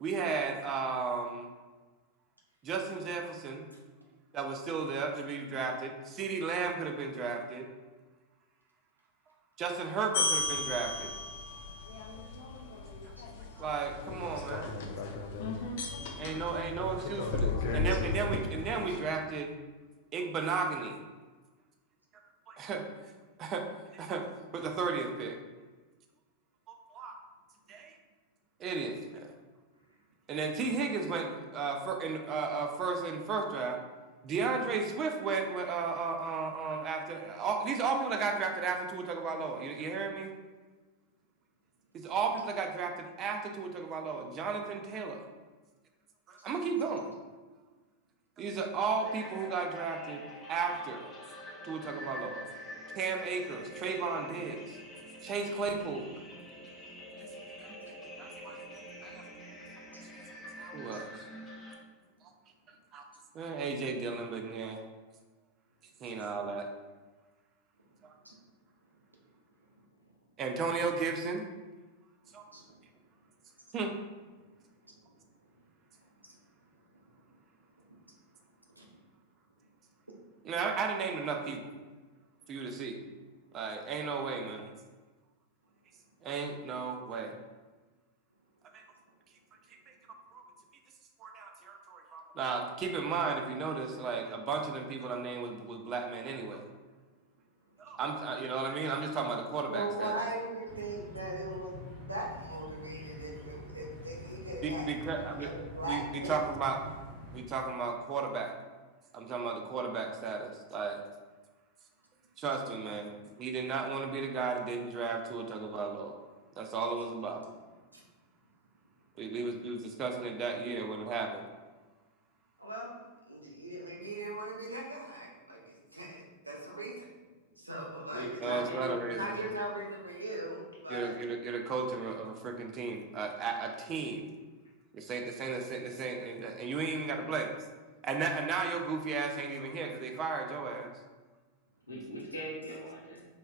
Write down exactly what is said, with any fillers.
We had um, Justin Jefferson that was still there to be drafted. CeeDee Lamb could have been drafted. Justin Herbert could have been drafted. Like, come on, man. Mm-hmm. Ain't no, ain't no excuse for this. And then, and then we, and then we drafted Igbenogany with the thirtieth pick. Idiots, man. And then T. Higgins went uh, for, in, uh, uh, first in the first draft. DeAndre Swift went, went uh, uh, uh, after. All, these are all people that got drafted after Tua Tagovailoa. You, you hearing me? These are all people that got drafted after Tua Tagovailoa. Jonathan Taylor. I'm gonna keep going. These are all people who got drafted after Tua Tagovailoa. Cam Akers, Trayvon Diggs, Chase Claypool. Who else? A J Dillon, but yeah, he ain't all that. Antonio Gibson. Hmm. Now, I, I didn't name enough people for you to see. Like, ain't no way, man. Ain't no way. Now, keep in mind, if you notice, like, a bunch of them people I named was, was black men anyway. I'm, you know what I mean? I'm just talking about the quarterbacks. Well, why do you think that it was that motivated if, if, if he did we, that? We, we, we talking about, we talking about quarterback. I'm talking about the quarterback status. Like, trust me, man. He did not want to be the guy that didn't draft Tua Tagovailoa. That's all it was about. We, we, was, we was discussing it that year when it happened. Well, he didn't want to be that guy. Like, that's the reason. So, like, no, it's not a reason. Not your number for you. You're, you're, you're the coach of a, of a freaking team. A, a, a team. This ain't, this ain't, this ain't, this ain't, and you ain't even got to play. And, that, and now your goofy ass ain't even here because they fired your ass. Which, which game?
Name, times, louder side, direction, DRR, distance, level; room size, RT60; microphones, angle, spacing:
voice 1, 0.0-1.5 2.6-3.7 4.3-7.7 9.6-11.1 13.6-14.8 16.2-19.6 20.1-21.0 22.5-22.8 23.4-23.7 23.9-24.3 24.5-25.4 26.7-27.2 27.7-27.9 28.6-29.3 30.3-33.8 34.2-40.3 41.9-45.2 46.3-47.1 48.4-51.1 51.6-52.5 53.0-54.8 55.2-56.2 57.2-57.3 57.6-57.7 58.2-59.2 60.1-60.2 60.6-61.2 62.9-63.0 63.3-64.8 66.0-66.7 68.0-68.1 70.4-71.5 72.3-72.4 73.7-73.9 80.4-81.7 82.5-83.0 83.5-84.7 86.2-87.4 88.7-88.8 89.9-90.0 90.3-90.4 91.2-96.6 97.8-100.1 104.6-105.5 105.8-106.8 107.3-108.5 109.1-111.0 112.4-113.1 113.4-116.2 116.6-117.4 119.2-121.4 128.4-129.4 130.9-134.3 134.9-137.5 138.0-140.9, right 4 dB, 30° right, 4 dB, 0.5 m, -34 dB
sound 1, 10.1-19.0, left 3 dB, 55° left, 0.4 m, -35 dB
sound 2, 49.0-61.8, equal, 20° left, 0.7 m, -47 dB
voice 2, 72.2-72.8 74.8-75.2 76.3-76.4 77.1-77.2 77.8-78.2 78.7-79.0 97.8-98.0 99.7-101.7 102.1-105.0 105.4-106.4 107.4-107.5 117.9-118.0 122.6-127.1 127.6-128.6 129.1-131.2, right 1 dB, 85° right, -1 dB, 0.6 m, -40 dB
sound 3, 100.7-107.4, left 1 dB, 55° right, 1.0 m, -46 dB
voice 3, 128.1-129.0 136.8-136.9 141.9-143.3, equal, 75° left, -3 dB, 0.9 m, -40 dB
4.3 x 3.1 x 2.3 m, 1.3 s
figure-of-eight pair, 90°, 0 cm